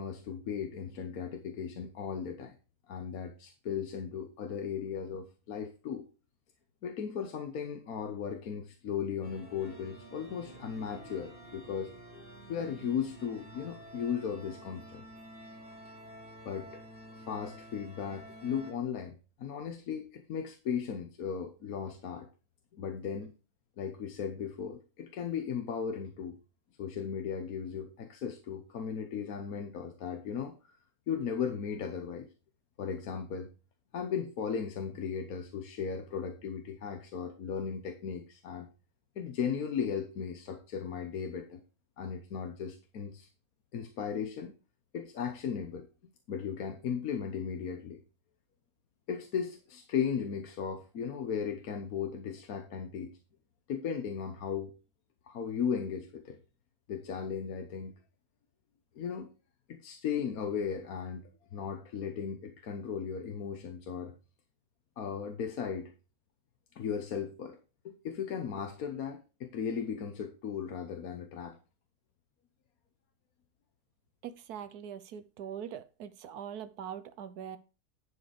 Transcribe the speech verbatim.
us to wait instant gratification all the time, and that spills into other areas of life too. Waiting for something or working slowly on a goal feels almost unnatural because we are used to, you know, used of this concept. But fast feedback loop online, and honestly, it makes patience uh, lost art. But then, like we said before, it can be empowering too. Social media gives you access to communities and mentors that you know you'd never meet otherwise. For example, I've been following some creators who share productivity hacks or learning techniques, and it genuinely helped me structure my day better. And it's not just ins- inspiration, it's actionable, but you can implement immediately. It's this strange mix of, you know, where it can both distract and teach, depending on how how you engage with it. The challenge, I think, you know, it's staying aware and not letting it control your emotions or uh, decide your self worth. If you can master that, it really becomes a tool rather than a trap. Exactly as you told, it's all about awareness.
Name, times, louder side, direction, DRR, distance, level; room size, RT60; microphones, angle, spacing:
voice 1, 0.0-2.6 2.9-6.1 6.8-11.9 12.5-15.0 16.4-16.8 17.2-22.3 22.7-23.3 23.8-26.4 26.8-30.8 31.1-32.3 32.8-33.5 33.9-38.7 39.2-41.6 42.0-43.3 43.7-44.5 44.9-45.9 46.3-48.0 49.1-53.1 53.7-54.7 55.3-56.4 56.9-57.9 58.9-59.3 59.7-64.1 65.0-65.9 66.7-67.6 67.8-71.6, left 7 dB, 65° left, 5 dB, 1.3 m, -36 dB
sound 1, 9.2-18.7, right 1 dB, 10° left, 3.1 m, -50 dB
voice 2, 74.2-77.6, right 9 dB, 70° right, 11 dB, 1.3 m, -42 dB
10.5 x 4.8 x 5.0 m, 0.33 s
omnidirectional pair, 1.8 m